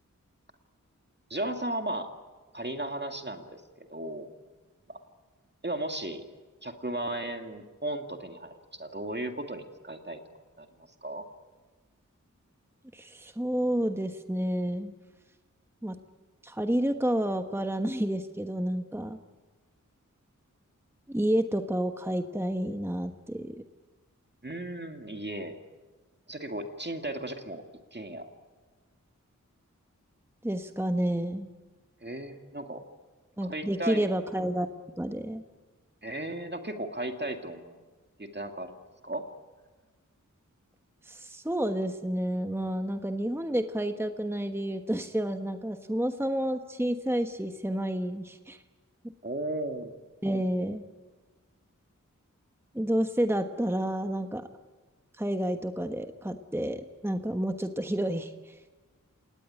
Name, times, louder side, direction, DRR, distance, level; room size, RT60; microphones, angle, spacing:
voice 1, 1.3-2.1 2.5-4.3 4.9-5.0 5.6-6.2 6.6-10.2 10.6-11.2 24.4-25.6 26.3-27.6 27.9-28.3 32.0-32.8 33.4-34.1 36.0-37.8 38.2-38.8 39.0-39.2 49.2-50.0, right 1 dB, 35° right, 5 dB, 2.1 m, -35 dB
voice 2, 12.9-14.9 15.8-16.0 16.4-19.2 21.1-23.6 30.4-31.5 33.4-34.7 35.0-35.4 41.0-48.6 50.2-50.8 52.7-54.5 55.2-58.6, right 1 dB, 10° right, 7 dB, 1.2 m, -30 dB
27.5 x 19.0 x 10.0 m, 1.3 s
wide cardioid pair, 60°, 31 cm